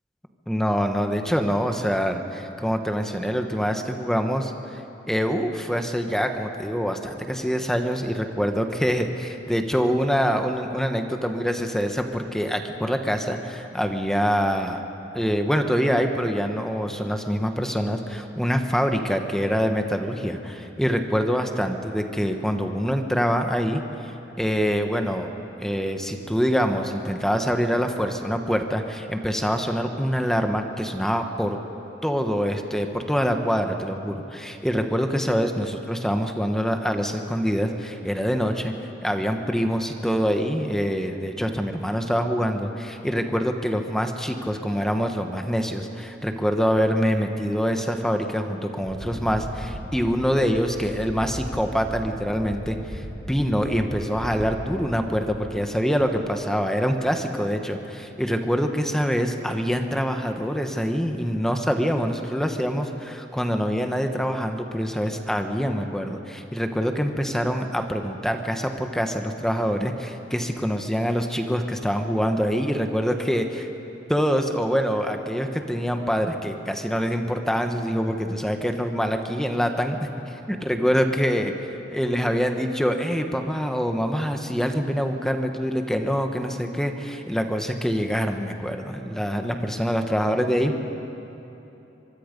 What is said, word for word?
No, no, de hecho no, o sea, como te mencioné, la última vez que jugamos E U fue hace ya, como te digo, bastante, casi diez años y recuerdo que de hecho hubo una, una, una anécdota muy graciosa de esa porque aquí por la casa había, eh, bueno, todavía hay, pero ya no son las mismas personas, una fábrica que era de metalurgia y recuerdo bastante de que cuando uno entraba ahí, eh, bueno, eh, si tú, digamos, intentabas abrir a la fuerza una puerta, empezaba a sonar una alarma que sonaba por todo este, por toda la cuadra, te lo juro. Y recuerdo que esa vez nosotros estábamos jugando a, la- a las escondidas, era de noche, habían primos y todo ahí, eh, de hecho hasta mi hermano estaba jugando, y recuerdo que los más chicos, como éramos los más necios, recuerdo haberme metido a esa fábrica junto con otros más, y uno de ellos, que era el más psicópata literalmente, vino y empezó a jalar duro una puerta porque ya sabía lo que pasaba, era un clásico de hecho. Y recuerdo que esa vez habían trabajadores ahí y no sabíamos, nosotros lo hacíamos cuando no había nadie trabajando, pero esa vez había, me acuerdo. Y recuerdo que empezaron a preguntar casa por casa a los trabajadores que si conocían a los chicos que estaban jugando ahí y recuerdo que... Todos, o bueno, aquellos que tenían padres que casi no les importaban sus hijos, porque tú sabes que es normal aquí en Latam, recuerdo que eh, les habían dicho, hey papá o mamá, si alguien viene a buscarme, tú dile que no, que no sé qué. Y la cosa es que llegaron, me acuerdo. La- las personas, los trabajadores de ahí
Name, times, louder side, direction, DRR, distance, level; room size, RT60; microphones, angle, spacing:
voice 1, 0.5-4.8 5.1-14.8 15.1-24.1 24.4-25.3 25.6-31.6 32.0-38.7 39.0-73.7 74.1-81.5 81.9-90.8, equal, 5° left, 5 dB, 1.2 m, -25 dB
Wind, 48.8-55.7 56.0-56.4, equal, 85° right, 4.3 m, -37 dB
24.0 x 23.5 x 5.3 m, 3.0 s
head